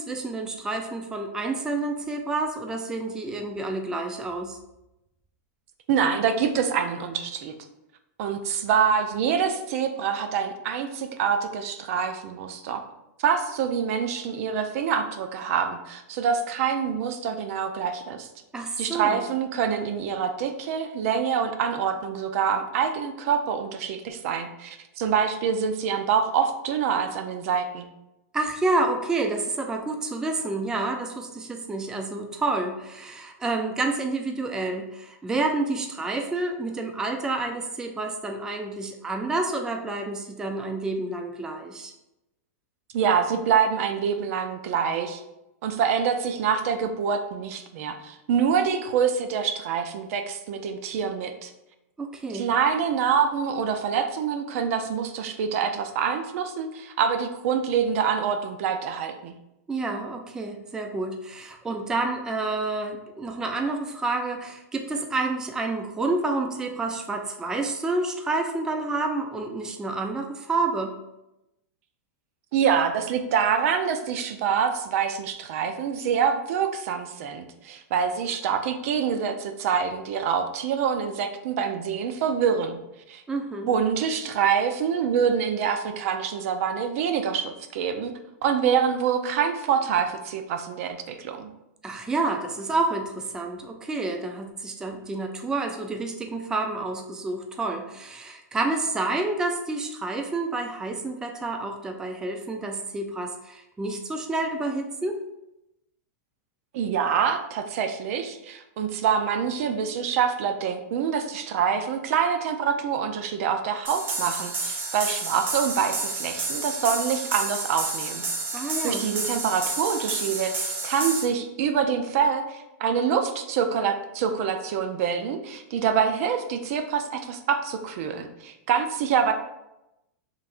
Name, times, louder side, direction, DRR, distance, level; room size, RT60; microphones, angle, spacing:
voice 1, 0.0-4.6 18.5-19.2 28.3-41.9 52.0-52.5 59.7-70.9 83.3-83.7 91.8-105.2 118.5-119.3, right 2 dB, 5° right, 3 dB, 0.3 m, -29 dB
voice 2, 5.9-7.5 8.2-12.8 13.2-18.3 18.8-27.9 42.9-45.2 45.6-51.5 52.3-59.3 72.5-82.8 83.1-83.2 83.7-88.1 88.4-91.5 106.7-118.2 118.8-129.3, right 7 dB, 60° right, 7 dB, 0.5 m, -26 dB
sound 1, 113.9-121.2, right 3 dB, 25° right, 0.8 m, -30 dB
5.7 x 3.2 x 2.5 m, 0.91 s
hypercardioid pair, 140°, 9 cm